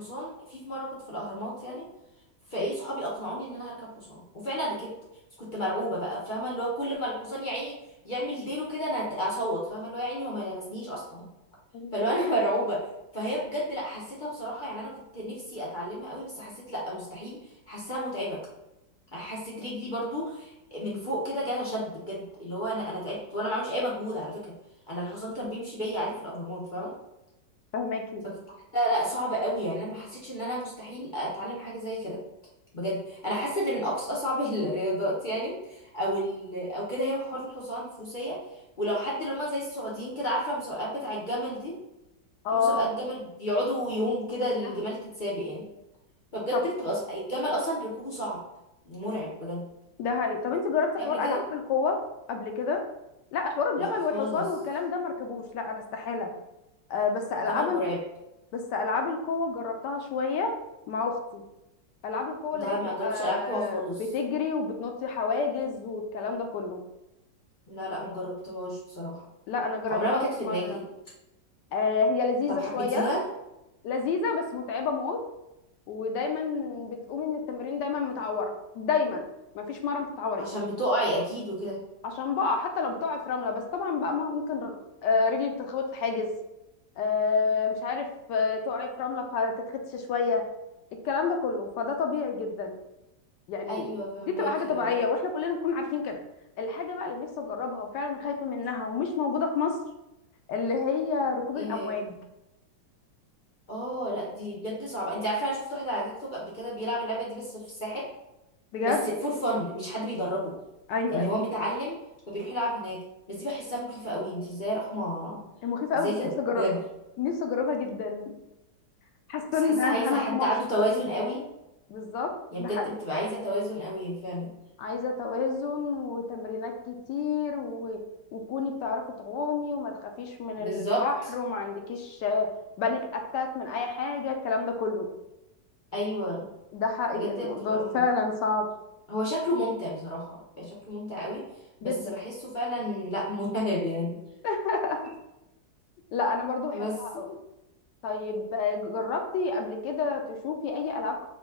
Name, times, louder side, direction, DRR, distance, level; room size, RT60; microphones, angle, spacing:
voice 1, 0.0-1.9 2.5-4.9 5.4-7.8 8.0-11.3 11.9-12.9 13.1-18.4 19.1-24.5 24.9-26.9 28.7-32.2 32.7-38.4 38.8-41.8 42.5-45.7 46.3-48.4 48.8-49.7 51.0-51.4 53.8-54.5 57.5-58.0 62.5-64.0 67.7-69.2 69.9-70.8 72.5-73.2 80.4-81.8 93.7-95.0 101.6-102.0 103.7-108.1 108.8-110.6 111.1-115.4 115.9-116.8 119.6-121.5 122.5-124.5 130.6-131.1 135.9-136.5 137.1-138.0 139.1-141.4 141.8-144.2 146.7-147.2, equal, 45° left, -5 dB, 0.6 m, -31 dB
voice 2, 27.7-28.2 42.4-42.9 46.5-46.6 50.0-52.0 52.3-52.8 53.3-56.3 56.9-57.8 58.5-60.5 60.9-61.4 62.0-62.8 63.0-66.8 69.5-70.9 71.7-73.1 73.8-75.2 75.9-79.2 79.5-80.4 82.0-86.3 87.0-90.4 91.0-92.8 93.5-93.9 94.2-96.2 96.6-99.8 100.5-102.2 108.7-109.1 110.9-111.4 115.6-116.7 117.2-118.3 119.3-120.5 121.9-122.3 122.6-122.9 124.8-128.0 128.3-135.1 136.7-138.7 141.8-142.1 144.4-145.0 146.1-147.4 148.0-151.3, left 4 dB, 75° left, 4 dB, 1.2 m, -29 dB
5.0 x 2.3 x 3.5 m, 0.91 s
omnidirectional pair, 2.0 m